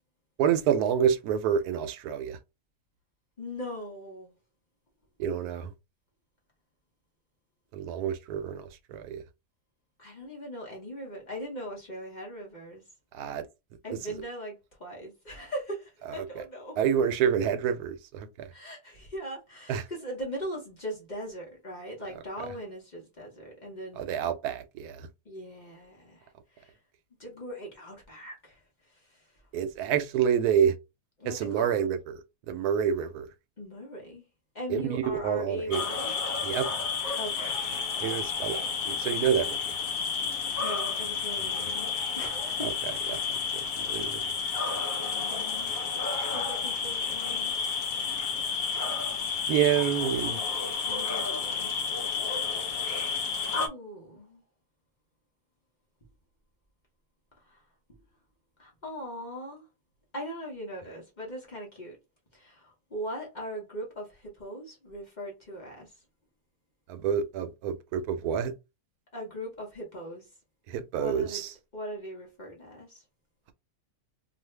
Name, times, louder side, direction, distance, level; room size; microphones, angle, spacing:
voice 1, 0.4-2.4 5.2-5.7 7.7-9.2 13.1-13.4 16.2-16.4 16.8-18.5 19.7-19.8 24.0-25.1 29.5-30.7 31.2-32.2 32.5-33.3 34.7-35.8 36.4-36.7 38.0-38.6 38.9-39.6 42.6-42.7 43.1-43.2 43.5-44.3 49.5-50.4 66.9-68.5 70.7-71.5, right 8 dB, 90° right, 1.1 m, -28 dB
voice 2, 3.4-4.3 10.0-12.8 13.8-16.8 18.5-24.1 25.3-26.8 27.2-28.6 28.9-29.3 31.2-31.7 33.6-34.3 34.5-36.1 37.2-37.5 40.3-42.7 43.4-43.7 45.0-45.7 46.3-47.5 50.3-51.7 52.1-53.0 53.4-54.4 57.4-57.6 57.9-58.0 58.6-59.6 60.1-62.0 62.3-65.9 69.1-70.3 71.0-71.4 71.7-73.0, equal, 35° left, 0.8 m, -40 dB
sound 1, 35.7-53.7, left 5 dB, 70° left, 1.0 m, -31 dB
2.6 x 2.5 x 3.1 m
omnidirectional pair, 1.6 m